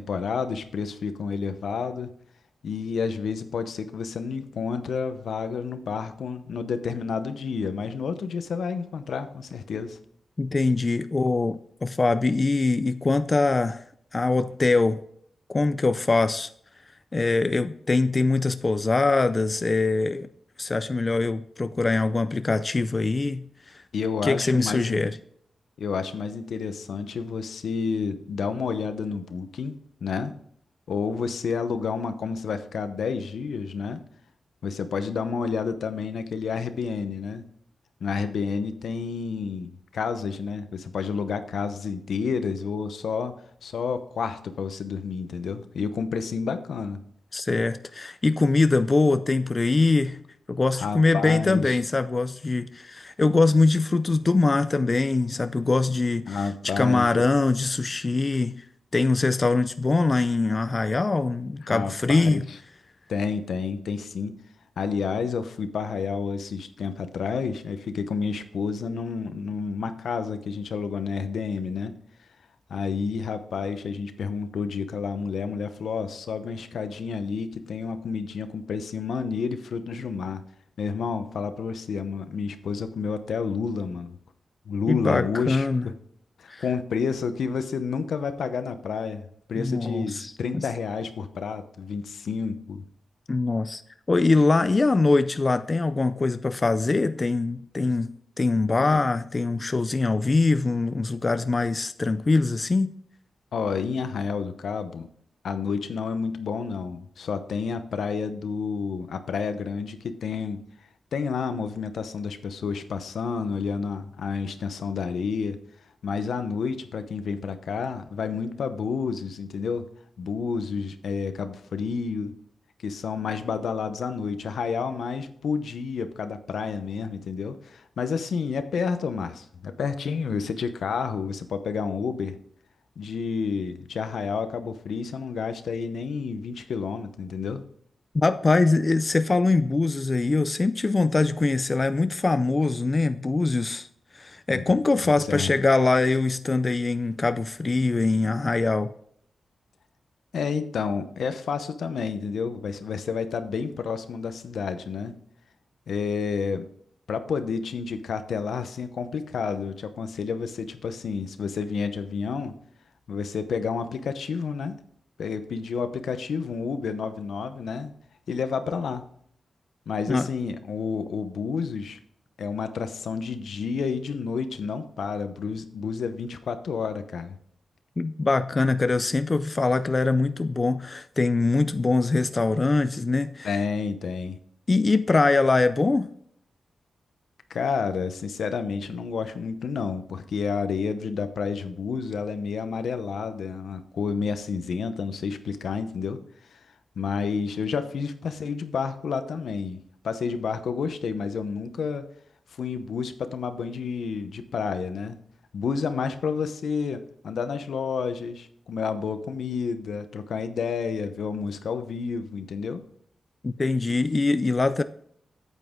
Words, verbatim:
temporada, os preços ficam elevados e às vezes pode ser que você não encontre vaga no barco no determinado dia, mas no outro dia você vai encontrar, com certeza. Entendi. Ô, ô Fábio, e, e quanto a, a hotel, como que eu faço? É, eu tem, tem muitas pousadas, é, você acha melhor eu procurar em algum aplicativo aí? E O eu que que você acho me mais, sugere? eu acho mais interessante você dar uma olhada no Booking, né? Ou você alugar uma, como você vai ficar dez dias, né? Você pode dar uma olhada também naquele Airbnb, né? No Airbnb tem casas, né? Você pode alugar casas inteiras ou só só quarto para você dormir, entendeu? E com um precinho bacana. Certo. E comida boa tem por aí? Eu gosto de comer bem também, Rapaz, sabe? Gosto de, eu gosto muito de frutos do mar também, sabe? Eu gosto de, de rapaz, camarão, de sushi. Tem uns restaurantes bons lá em Arraial, em Cabo Frio. rapaz. Tem, tem, tem sim. Aliás, eu fui para Arraial esses tempos atrás, aí fiquei com minha esposa num, numa casa que a gente alugou na Airbnb, né? Aí, rapaz, a gente perguntou dica lá à mulher, a mulher falou, ó, sobe uma escadinha ali que tem uma comidinha com precinho maneiro e frutos do mar. Meu irmão, falar pra você, a ma- minha esposa comeu até lula, mano. Que Lula, ostra, bacana. com preço que você nunca vai pagar na praia. Preço de Nossa. trinta reais por prato, vinte e cinco. Nossa. Ô, E lá, e à noite lá tem alguma coisa para fazer? Tem, tem, tem um bar, tem um showzinho ao vivo, um- uns lugares mais tranquilos assim? Ó, em Arraial do Cabo, a noite não é muito bom, não. Só tem a praia do, a Praia Grande que tem, tem lá a movimentação das pessoas passando, olhando a, a extensão da areia. Mas à noite, para quem vem para cá, vai muito para Búzios, entendeu? Búzios, é, Cabo Frio, que são mais badalados à noite. Arraial mais por dia, por causa da praia mesmo, entendeu? Mas assim, é perto, Márcio. É pertinho. Você de carro, você pode pegar um Uber de, de Arraial a Cabo Frio, você não gasta aí nem vinte quilômetros, entendeu? Rapaz, eh, você falou em Búzios aí, eu sempre tive vontade de conhecer lá, é muito famoso, né? Búzios. É, como que eu faço Pois para é. chegar lá, eu estando aí em Cabo Frio, em Arraial? É, então, é fácil também, entendeu? Vai- Você vai estar bem próximo da cidade, né? É, para poder te indicar até lá, assim, é complicado. Eu te aconselho a você, tipo assim, se você vier de avião, você pegar um aplicativo, né? Pe- Pedir o aplicativo, um Uber noventa e nove, né? E levar para lá. Mas Ah, assim, o, o Búzios é uma atração de dia e de noite, não para. Búzios, Búzios é vinte e quatro horas, cara. bacana, cara, eu sempre ouvi falar que lá era muito bom, tem muito bons restaurantes, né? Tem, tem. E, e praia lá é bom? Cara, sinceramente, eu não gosto muito não, porque a areia de- da Praia de Búzios, ela é meio amarelada, é uma cor meio cinzenta, não sei explicar, entendeu? Mas eu já fiz passeio de barco lá também. Passeio de barco eu gostei, mas eu nunca fui em Búzios para tomar banho de, de praia, né? Búzios é mais para você andar nas lojas, comer uma boa comida, trocar uma ideia, ver uma música ao vivo, entendeu? Entendi. E, e lá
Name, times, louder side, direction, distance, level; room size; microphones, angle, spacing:
voice 1, 0.0-2.1 2.6-10.0 23.9-25.0 25.8-30.3 30.9-34.0 34.6-37.5 38.0-47.0 50.8-51.8 56.3-57.2 61.6-62.6 63.1-64.3 64.8-71.9 72.7-80.4 80.8-84.2 84.7-85.9 86.4-92.8 98.8-99.0 103.5-105.1 105.4-110.6 111.1-115.6 116.0-119.9 120.2-122.3 122.8-132.4 133.0-137.6 144.5-144.7 145.0-145.5 150.3-155.1 155.9-156.7 157.1-162.6 163.1-164.8 165.2-167.9 168.3-169.1 169.9-172.0 172.4-177.4 183.4-184.4 187.5-196.2 196.5-196.6 197.0-202.1 202.6-205.2 205.5-212.8, left 5 dB, 85° left, 0.8 m, -30 dB
voice 2, 10.4-13.8 14.1-15.0 15.5-16.5 17.1-20.3 20.6-23.8 24.2-25.2 47.3-50.2 50.5-56.4 56.8-58.7 58.9-62.4 84.9-85.9 86.5-86.6 89.5-90.7 93.3-93.8 94.1-98.1 98.4-102.9 138.1-143.9 144.1-148.9 170.1-170.3 178.0-183.5 184.7-186.1 213.4-214.8, left 3 dB, 30° left, 0.4 m, -23 dB
9.0 x 8.3 x 3.7 m
wide cardioid pair, 105°, 0 cm